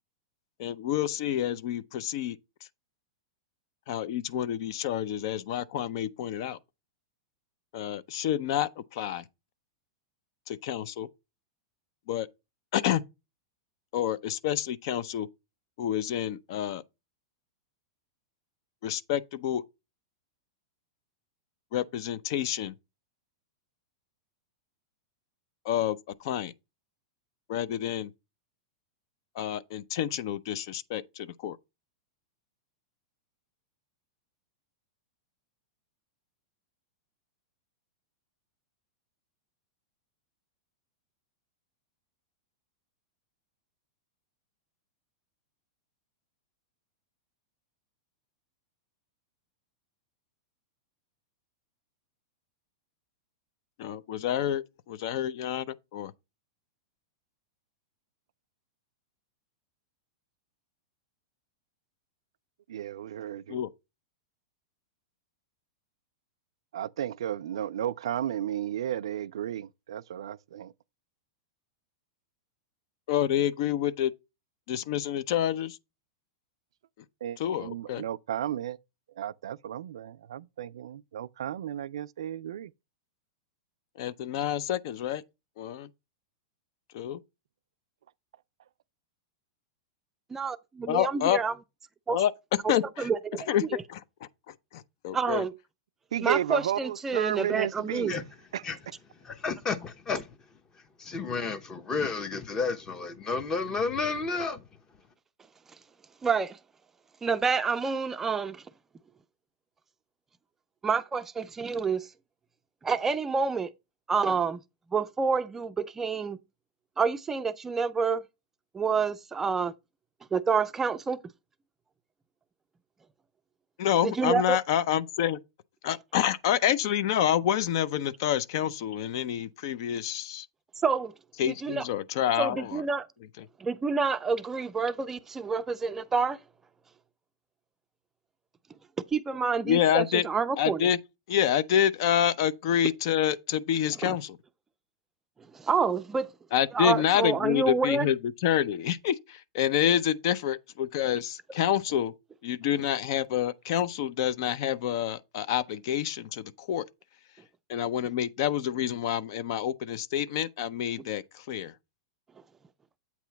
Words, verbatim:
And we'll see as we proceed how each one of these charges, as Raquame pointed out, uh, should not apply to counsel, but or especially counsel who is in uh, respectable representation of a client, rather than uh, intentional disrespect to the court. Uh, was I heard? Was I heard, Your Honor? Or Yeah, we heard you. Sure. I think of no no comment mean yeah, they agree. That's what I think. Oh, they agree with the dismissing the charges? And Sure. Okay. no comment. I, that's what I'm saying. I'm thinking no comment. I guess they agree. After nine seconds, right? One, two. No, me, Up, I'm here. up, I'm up. I'm supplementing. Okay. Um, He my gave a question whole to thirty-minute Nabat Amin. speech. She ran for real to get to that show. Like, no, no, no, no, no. Right, Nabat Amun. Um, my question to you is: at any moment, um, before you became, are you saying that you never was uh Nathar's counsel? No, Did you I'm never? not. I, I'm saying. I, I, actually, no, I was never Nathar's counsel in any previous So did you cases not? or So trial did you or not? anything. Did you not agree verbally to represent Nathar? Keep in mind these Yeah, I sessions did. are I recorded. did. Yeah, I did uh, agree to to be his counsel. Oh, but I did uh, not so are agree you to be aware? his attorney, and there is a difference because counsel, you do not have a counsel does not have a, a obligation to the court, and I want to make that was the reason why I'm, in my opening statement I made that clear.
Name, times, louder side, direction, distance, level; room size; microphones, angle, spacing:
voice 1, 0.6-2.4 3.9-6.6 7.7-9.2 10.5-11.1 12.1-12.3 12.7-13.0 13.9-15.3 15.8-16.8 18.8-19.6 21.7-22.7 25.7-26.0 26.2-26.5 27.5-28.1 29.4-31.6 53.8-56.1 63.5-63.7 73.1-74.1 74.7-75.8 77.4-78.0 84.0-85.2 85.6-85.9 86.9-87.2 90.9-91.4 92.1-92.3 92.7-93.1 93.5-93.6 93.9-94.0 94.7-95.4 123.8-125.4 125.8-130.5 131.4-132.8 139.6-140.2 140.6-141.0 141.3-144.4 146.5-152.1 152.4-156.8 157.7-161.7, left 10 dB, 55° left, 0.5 m, -28 dB
voice 2, 62.7-63.6 66.7-70.7 77.2-78.8 79.2-82.7 96.1-98.1 98.5-98.6, right 10 dB, 85° right, 0.3 m, -33 dB
voice 3, 90.3-91.5 92.1-92.2 92.6-93.8 95.1-95.5 96.2-98.2 106.2-106.6 107.2-108.6 110.8-112.1 112.8-113.7 114.1-114.6 114.9-116.4 117.0-118.2 118.7-119.7 120.3-121.2 124.0-124.6 130.8-131.1 131.6-131.9 132.4-133.1 133.6-136.4 139.1-140.9 145.5-146.3 146.7-148.1, right 5 dB, 10° right, 0.4 m, -28 dB
voice 4, 99.2-100.3 101.0-104.6, left 4 dB, 20° left, 0.7 m, -31 dB
8.2 x 3.0 x 5.7 m
supercardioid pair, 150°, 3 cm